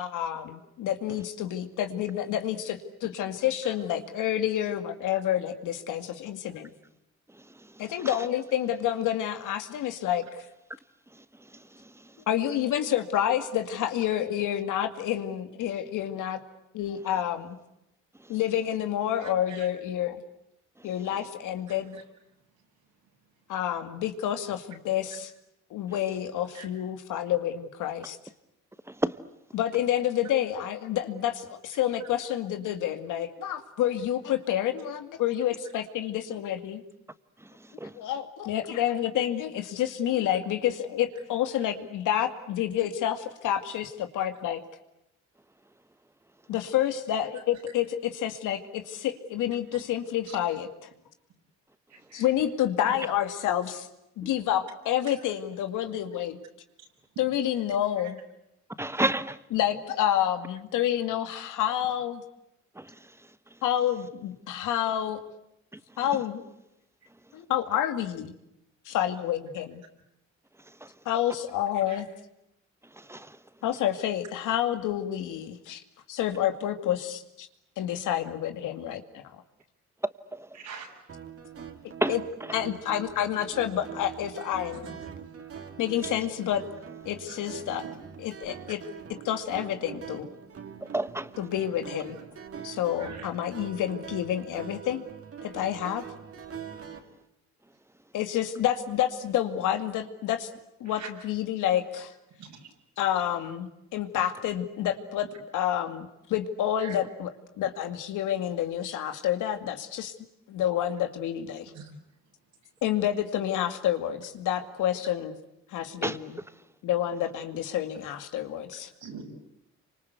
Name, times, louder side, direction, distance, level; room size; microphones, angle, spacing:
voice 1, 0.0-6.7 7.8-10.2 12.3-16.4 16.7-17.6 18.3-20.2 20.8-22.0 23.5-25.3 25.7-28.2 29.5-36.8 38.0-44.6 46.5-50.7 52.1-53.9 54.2-56.4 57.2-58.2 59.5-62.2 63.6-65.2 66.0-66.4 67.3-68.3 68.9-69.8 71.1-72.1 73.6-75.8 76.1-77.5 77.8-79.4 82.1-82.2 82.5-84.9 85.8-86.6 87.0-87.8 88.2-88.8 89.2-90.3 91.4-92.2 92.6-95.0 95.4-96.1 98.1-100.5 100.8-102.1 103.0-105.2 105.5-107.3 107.6-110.1 110.5-111.7 112.8-115.4 115.7-116.4 116.8-118.9, left 11 dB, 85° left, 2.4 m, -29 dB
voice 2, 7.3-7.7 7.9-8.2 11.1-11.2 11.5-12.1 28.9-29.2 37.8-37.9 54.2-54.3 58.8-59.4 62.7-63.1 65.7-65.8 70.8-70.9 72.9-73.4 80.3-80.5 82.0-82.1 90.8-91.3 116.0-116.2, right 1 dB, 10° right, 1.2 m, -31 dB
voice 3, 19.2-19.7 21.7-21.8 25.9-26.0 26.5-26.7 32.0-32.1 50.3-50.4 51.9-52.3 55.1-55.2 56.8-56.9 71.7-72.0 80.5-80.9 84.7-85.1 87.3-87.4 87.7-87.9 88.7-88.8 93.0-93.3 100.9-101.1 102.4-102.7 106.8-107.0 111.7-112.0 119.0-119.2, right 6 dB, 75° right, 7.0 m, -44 dB
sound 1, 81.1-97.0, right 7 dB, 50° right, 3.1 m, -43 dB
28.0 x 25.5 x 8.2 m
cardioid pair, 90°, 30 cm